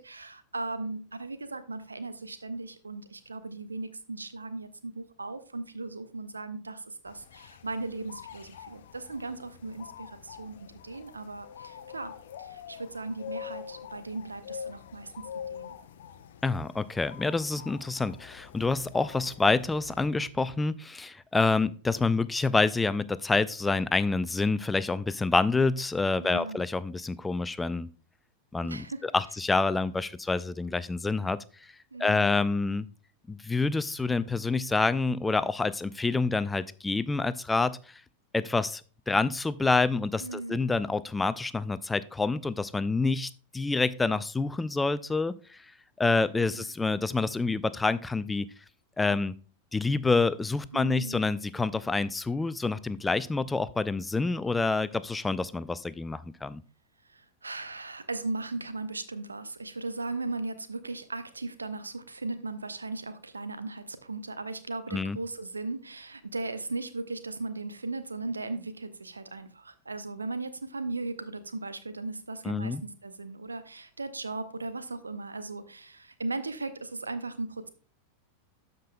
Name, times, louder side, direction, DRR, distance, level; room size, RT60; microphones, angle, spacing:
voice 1, 0.0-12.1 12.4-15.7 26.2-26.6 28.6-29.0 31.9-32.3 40.2-40.6 46.4-46.7 50.7-51.2 57.0-77.7, right 3 dB, 80° right, 11 dB, 0.6 m, -37 dB
sound 1, 7.1-20.1, left 8 dB, 60° left, 0.6 m, -45 dB
voice 2, 16.4-27.9 28.5-31.4 32.0-32.9 33.3-37.8 38.3-38.8 39.1-45.6 46.0-48.5 49.0-49.3 49.7-56.6 64.9-65.2 72.4-72.8, left 3 dB, 10° left, 16 dB, 0.3 m, -27 dB
13.0 x 5.2 x 2.2 m, 0.38 s
figure-of-eight pair, 90°, 0 cm